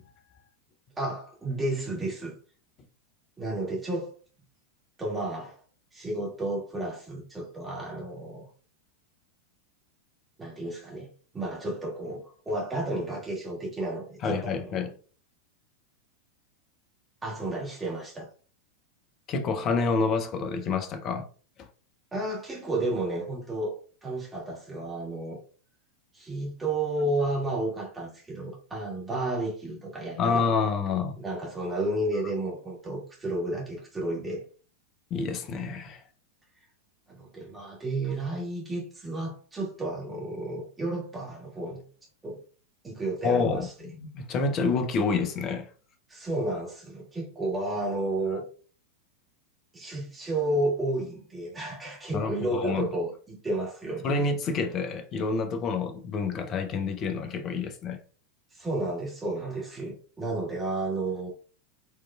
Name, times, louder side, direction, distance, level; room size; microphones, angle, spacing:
voice 1, 1.0-2.3 3.4-4.1 5.0-5.6 5.9-8.5 10.4-11.1 11.3-14.8 17.2-18.3 22.1-23.8 24.0-25.4 26.1-30.4 31.2-34.4 37.1-41.8 42.2-42.4 42.8-43.7 46.1-48.4 49.7-54.0 58.5-61.3, right 2 dB, 15° right, 1.6 m, -32 dB
voice 2, 14.2-14.9 19.3-21.3 30.2-31.2 35.1-36.0 43.2-43.7 44.0-45.7 52.1-52.9 54.0-58.0, left 4 dB, 30° left, 0.6 m, -28 dB
4.6 x 3.0 x 2.3 m
figure-of-eight pair, 90°, 0 cm